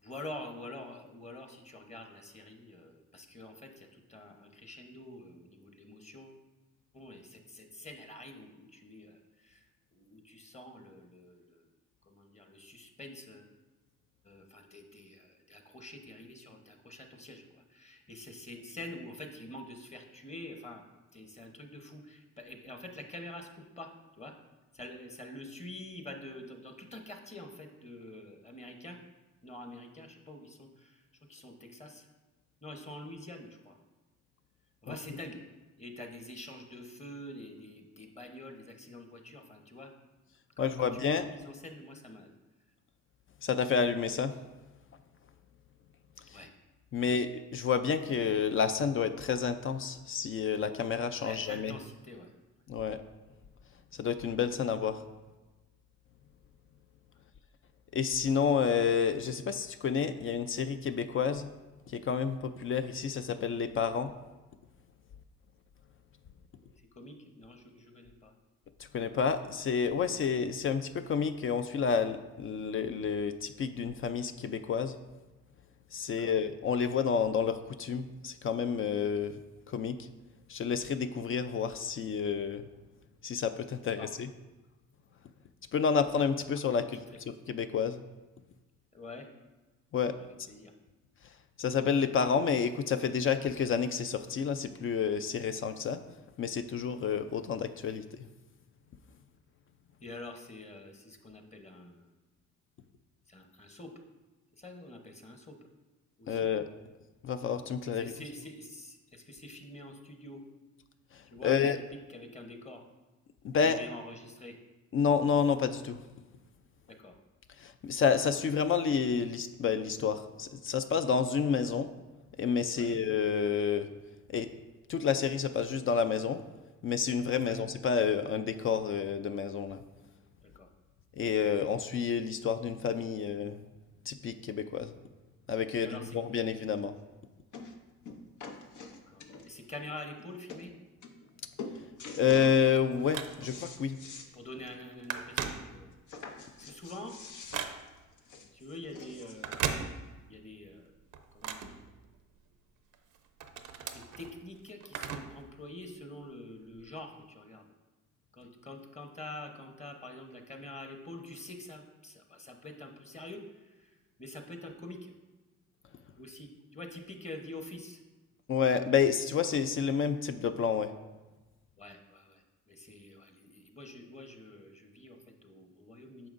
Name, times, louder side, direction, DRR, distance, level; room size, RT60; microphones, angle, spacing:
voice 1, 0.0-6.4 6.9-9.7 9.9-11.7 12.1-13.5 14.2-20.8 21.1-24.3 24.7-29.0 29.4-32.1 32.6-33.8 34.8-35.4 35.8-39.9 40.6-42.3 46.3-46.5 46.9-47.2 51.2-52.3 66.8-68.3 76.2-76.4 84.0-84.1 86.6-87.4 88.9-89.3 90.2-90.7 100.0-102.1 103.3-103.9 104.5-105.6 106.2-106.5 107.9-110.4 111.3-112.8 113.6-114.6 116.9-117.1 122.7-123.0 127.5-127.6 130.5-130.7 135.8-136.2 139.1-140.7 144.3-146.0 146.6-147.1 148.5-149.8 150.3-150.9 151.3-151.8 153.9-157.7 158.3-165.1 166.2-168.0 171.8-176.3, left 1 dB, 20° left, 4 dB, 1.0 m, -47 dB
voice 2, 40.6-41.2 43.4-44.3 46.3-46.4 46.9-51.7 52.7-53.0 54.0-55.0 57.9-61.5 61.9-64.1 68.8-75.0 75.9-79.4 79.7-80.0 80.5-82.6 83.2-84.3 85.7-88.0 89.9-90.2 91.6-96.0 96.4-98.3 106.3-106.7 107.2-108.1 111.1-111.8 113.4-113.8 114.9-116.0 117.6-121.9 122.4-123.9 124.3-124.5 124.9-126.4 126.8-129.8 131.2-133.6 134.1-134.9 135.5-136.9 142.1-144.0 168.5-170.9, left 6 dB, 45° left, 10 dB, 0.4 m, -30 dB
sound 1, 136.8-136.9 137.5-137.8 138.0-139.7 140.2-140.3 140.5-140.7 141.0-141.3 141.6-142.6 143.0-144.3 144.7-144.8 145.1-145.2 146.1-149.5 150.4-150.5, left 4 dB, 75° left, 0.8 m, -45 dB
Telephone, 142.5-143.7 144.2-144.4 144.7-146.2 146.6-148.1 149.3-150.4 150.7-152.5 152.9-155.4 155.7-155.8 156.7-156.8, right 8 dB, 85° right, 0.6 m, -38 dB
8.8 x 6.0 x 2.6 m, 1.1 s
cardioid pair, 90°, 30 cm